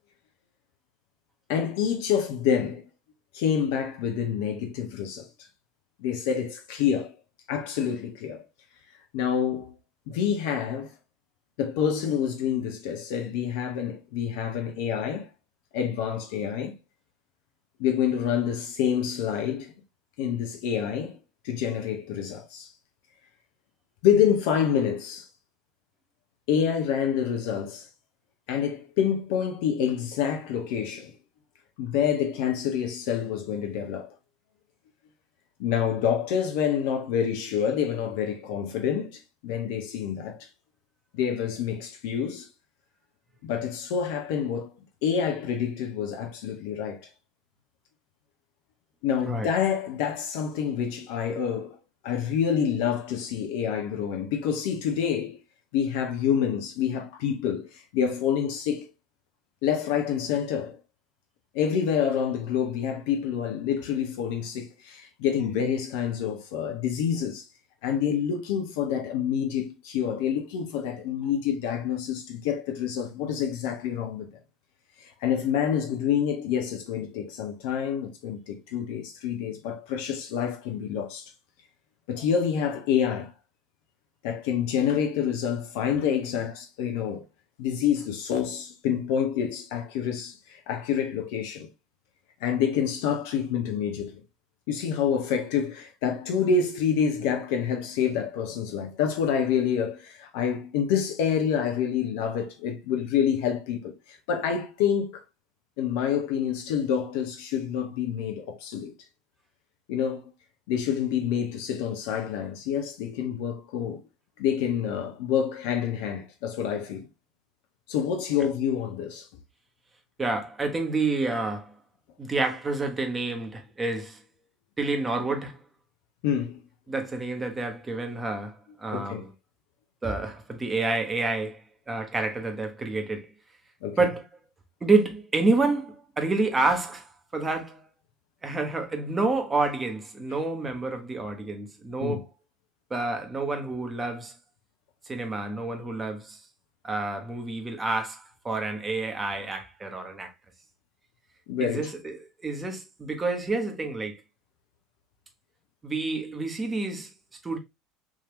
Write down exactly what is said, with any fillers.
And each of them came back with a negative result. They said it's clear, absolutely clear. Now we have the person who was doing this test said we have an we have an A I, advanced A I. We're going to run the same slide in this A I to generate the results. Within five minutes, A I ran the results and it pinpointed the exact location where the cancerous cell was going to develop. Now, doctors were not very sure, they were not very confident when they seen that. There was mixed views, but it so happened what A I predicted was absolutely right. Now Right. that that's something which I uh, I really love to see A I growing, because see, today we have humans, we have people, they are falling sick left, right, and center. Everywhere around the globe, we have people who are literally falling sick, getting various kinds of uh, diseases, and they're looking for that immediate cure. They're looking for that immediate diagnosis to get the result. What is exactly wrong with them? And if man is doing it, yes, it's going to take some time. It's going to take two days, three days, but precious life can be lost. But here we have A I that can generate the result, find the exact, you know, disease, the source, pinpoint its accurate, accurate location, and they can start treatment immediately. You see how effective that two days, three days gap can help save that person's life. That's what I really, uh, I in this area, I really love it. It will really help people. But I think, in my opinion, still doctors should not be made obsolete. You know, they shouldn't be made to sit on sidelines. Yes, they can work. Co- they can uh, work hand in hand. That's what I feel. So, what's your view on this? Yeah, I think the uh, the actress that they named is Tilly Norwood. Hmm. That's the name that they have given her. Okay. Um, the for the A I A I uh, character that they've created. Okay. But did anyone really ask for that? No audience, no member of the audience, Hmm. no uh, no one who loves cinema, no one who loves uh, movie will ask for an A I actor or an actress. Is Very this true. is this because here's the thing, like we we see these students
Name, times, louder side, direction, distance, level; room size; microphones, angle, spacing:
voice 1, 1.5-2.9 3.3-5.3 6.0-7.1 7.5-8.4 9.1-9.7 10.1-10.9 11.6-15.3 15.7-16.7 17.8-19.7 20.2-21.2 21.4-22.7 24.0-25.3 26.5-27.9 28.5-31.1 31.8-34.1 35.6-40.5 41.1-42.5 43.4-47.1 49.0-51.8 52.0-55.4 55.7-58.9 59.6-60.8 61.5-67.4 67.8-74.3 75.0-81.3 82.1-83.3 84.2-87.2 87.6-91.7 92.4-94.2 94.7-105.2 105.8-108.9 109.9-110.3 110.7-114.0 114.4-117.1 117.9-119.3 126.2-126.6 128.9-129.2 133.8-134.0 142.0-142.2 151.5-151.9, left 8 dB, 65° left, 0.6 m, -27 dB
voice 2, 120.2-121.7 122.2-124.2 124.8-125.6 126.9-129.3 130.0-131.6 131.9-133.3 134.0-134.2 134.8-137.8 138.4-142.2 142.9-144.3 145.1-146.4 146.8-150.3 151.6-154.2 155.8-157.1 157.4-157.6, right 3 dB, 20° right, 1.0 m, -28 dB
3.6 x 2.8 x 3.0 m
figure-of-eight pair, 70°, 0 cm